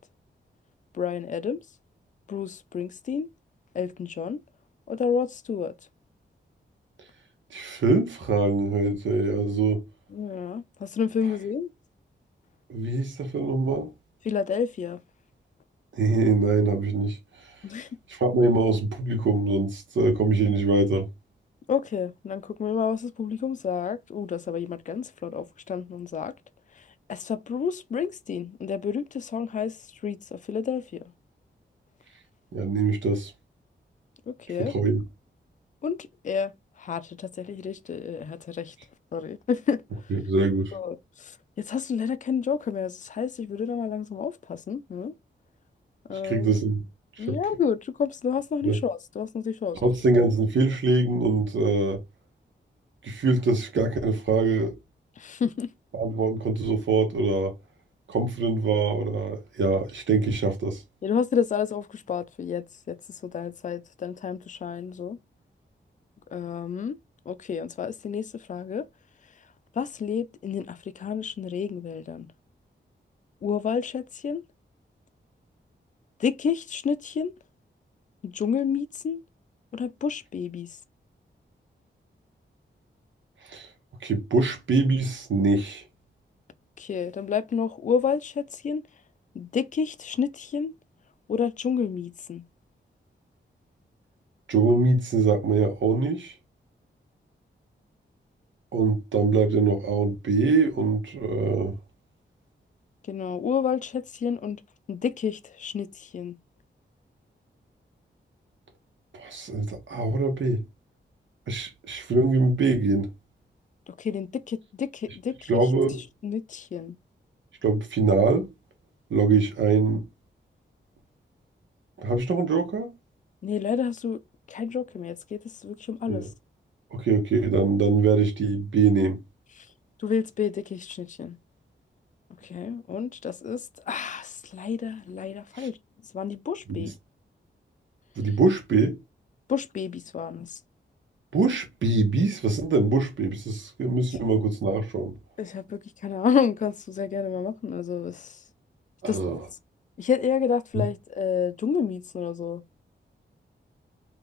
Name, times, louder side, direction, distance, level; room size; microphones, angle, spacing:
voice 1, 0.9-1.6 2.3-3.3 3.7-4.4 4.9-5.7 10.1-11.7 14.2-15.0 17.6-17.9 21.7-26.3 27.1-29.8 30.0-30.8 34.3-34.8 35.8-36.0 36.2-36.5 36.8-38.7 39.1-39.8 40.7-45.1 46.1-46.5 47.2-49.9 55.2-55.7 61.0-65.2 66.3-67.0 67.3-68.9 69.8-72.3 73.4-74.4 76.2-77.3 78.2-79.2 79.7-80.7 86.8-88.8 89.3-90.7 91.3-92.4 103.1-104.6 104.9-106.4 113.9-115.6 116.2-117.0 123.4-124.2 124.5-126.3 129.6-129.7 130.0-131.4 132.4-135.8 136.1-137.0 139.5-140.6 145.4-148.4 149.1-149.2 150.0-152.6, left 7 dB, 40° left, 0.4 m, -29 dB
voice 2, 7.5-9.8 12.7-13.9 15.9-17.2 18.1-21.1 32.5-33.3 34.6-35.0 40.1-40.7 46.2-46.8 47.2-47.4 48.6-48.8 49.8-52.0 53.0-54.7 55.9-57.5 58.1-60.8 83.5-83.7 84.0-85.8 94.5-96.3 98.7-101.7 109.1-110.6 111.5-113.1 115.5-116.0 117.6-118.5 119.1-120.0 122.0-122.9 126.1-126.2 127.0-129.2 135.6-135.7 136.8-136.9 138.2-139.0 141.3-145.1 149.0-149.4 150.7-150.8, right 3 dB, 85° right, 1.2 m, -23 dB
3.1 x 2.8 x 3.6 m
wide cardioid pair, 150°, 19 cm